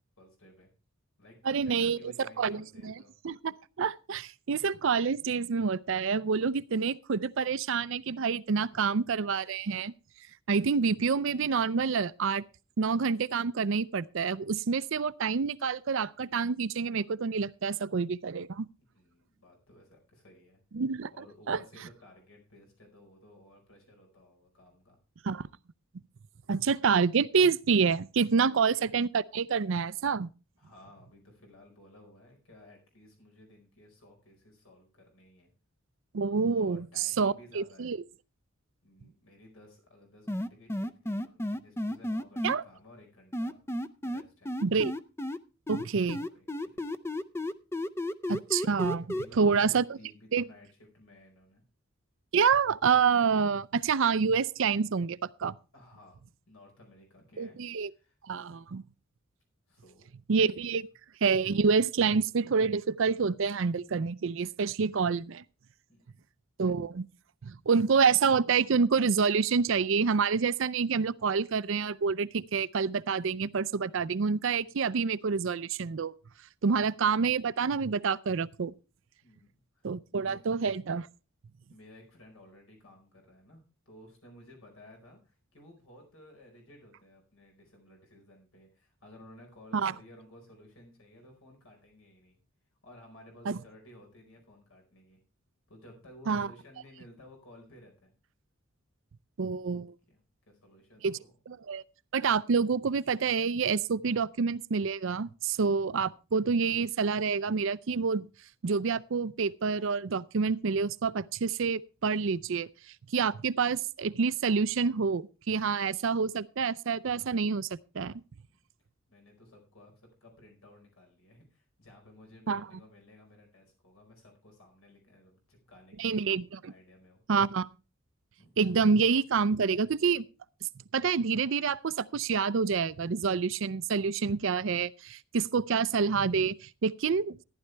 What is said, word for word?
First day पे, like अरे नहीं, एग्जाम के ये बाद सब ज्वाइन कॉलेज करते हैं सब। में ये सब कॉलेज डेज में होता है। वो लोग इतने खुद परेशान है कि भाई इतना काम करवा रहे हैं। आई थिंक बीपीओ में भी नॉर्मल आठ नौ घंटे काम करना ही पड़ता है। अब उसमें से वो टाइम निकाल कर आपका टांग खींचेंगे, मेरे को तो नहीं लगता ऐसा कोई भी करेगा। हम्म, बात तो वैसे आपकी सही है। और ऊपर से तो टारगेट बेस्ड है, तो वो तो और प्रेशर होता होगा काम का। हाँ। अच्छा, टारगेट बेस्ड भी है? कितना कॉल्स अटेंड करना ही करना है ऐसा? हाँ, अभी तो फिलहाल बोला हुआ है क्या, एटलीस्ट मुझे दिन के सौ केसेस सॉल्व करने ही है। ओ, और सौ टाइमिंग भी ज़्यादा है। केसेस? म- मेरी दस अगर दस घंटे की शिफ्ट थी ना, जिसमें से नौ क्या? घंटे काम है और एक घंटा रेस्ट है। ब्रेक? ओके। हाँ, ब्रेक भी है। अच्छा। तीन थोड़ा सा तो तीन भी तो hectic- नाइट शिफ्ट में है इन्होंने। क्या? अ, अच्छा हाँ, यूएस क्लाइंट्स होंगे पक्का। हाँ, नॉर्थ अमेरिका के वो हैं। भी एक, हाँ, सो ये भी एक है। यूएस क्लाइंट्स भी थोड़े डिफिकल्ट होते हैं हैंडल करने के लिए, स्पेशली कॉल में। तो उनको ऐसा होता है कि उनको रिजोल्यूशन चाहिए। हमारे जैसा नहीं कि हम लोग कॉल कर रहे हैं और बोल रहे ठीक है कल बता देंगे परसों बता देंगे। उनका है कि अभी मेरे को रिजोल्यूशन दो, तुम्हारा काम है ये बताना, अभी बता कर रखो। तो थोड़ा मे, तो है टफ। मेरा एक फ्रेंड ऑलरेडी काम कर रहा है ना, तो उसने मुझे बताया था कि वो बहुत रिजिड होते हैं अपने डिसिमिलर डिसीजन पे। अगर उन्होंने कॉल हाँ। करी और उनको सोल्यूशन चाहिए तो फ़ोन काटेंगे ही नहीं। और हमारे पास अच्छा। अथॉरिटी होती नहीं है फ़ोन काटने की। तो जब तक वो हाँ। सोल्यूशन नहीं मिलता वो कॉल पे रहता है ओ, कि क्या सोल्यूशन ये दो। चीज तो है। बट आप लोगों को भी पता है ये एसओपी डॉक्यूमेंट्स मिलेगा। सो आपको तो यही सलाह रहेगा मेरा कि वो जो भी आपको पेपर और डॉक्यूमेंट मिले उसको आप अच्छे से पढ़ लीजिए, कि आपके पास एटलीस्ट सोल्यूशन हो कि हाँ ऐसा हो सकता है, ऐसा है तो ऐसा नहीं हो सकता है। मैंने तो सबको सबका प्रिंट आउट निकाल लिया है। जहाँ पे मुझे बैठने हाँ। को मिलेगा, मेरा डेस्क होगा, मैं सबको सामने लिख चिपकाने नहीं की नहीं, एकदम। आइडिया में हूँ। हाँ हाँ, एकदम यही काम करेगा। क्योंकि पता है धीरे धीरे आपको सब कुछ याद हो जाएगा, रिजोल्यूशन सोल्यूशन क्या है, किसको क्या सलाह दे। लेकिन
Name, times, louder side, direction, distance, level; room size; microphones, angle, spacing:
voice 1, 0.2-0.7 1.2-3.1 8.7-8.8 18.8-20.6 21.1-25.0 28.3-28.8 30.6-35.5 36.6-38.0 38.8-44.5 45.7-46.9 49.1-51.6 55.7-57.6 57.8-58.2 58.5-58.7 59.7-60.1 60.7-60.8 65.9-66.2 74.5-74.8 79.2-80.4 81.7-92.4 92.8-95.2 95.7-98.1 100.1-101.4 118.5-118.6 119.1-126.2 126.7-127.2 128.4-128.5, left 1 dB, 85° left, 4.8 m, -56 dB
voice 2, 1.4-2.9 3.2-9.9 10.5-12.4 12.8-18.7 20.7-21.1 21.5-21.6 25.2-25.5 26.5-30.3 36.1-38.0 42.4-42.6 44.6-44.9 45.7-46.2 48.3-49.8 50.3-50.4 52.3-55.5 57.4-57.9 58.2-58.8 60.3-60.9 61.2-65.4 66.6-67.1 67.4-76.1 76.6-78.7 79.8-81.1 89.7-89.9 93.5-93.6 96.3-96.5 99.4-99.9 101.0-101.1 101.5-101.8 102.1-108.3 108.6-112.7 113.1-117.7 117.9-118.2 122.5-122.6 126.0-126.7 127.3-127.7 128.6-130.3 130.9-137.4, right 5 dB, 65° right, 0.5 m, -27 dB
sound 1, 40.3-42.6 43.3-45.4 45.7-49.3, left 1 dB, 10° left, 0.5 m, -32 dB
14.5 x 11.0 x 3.4 m
head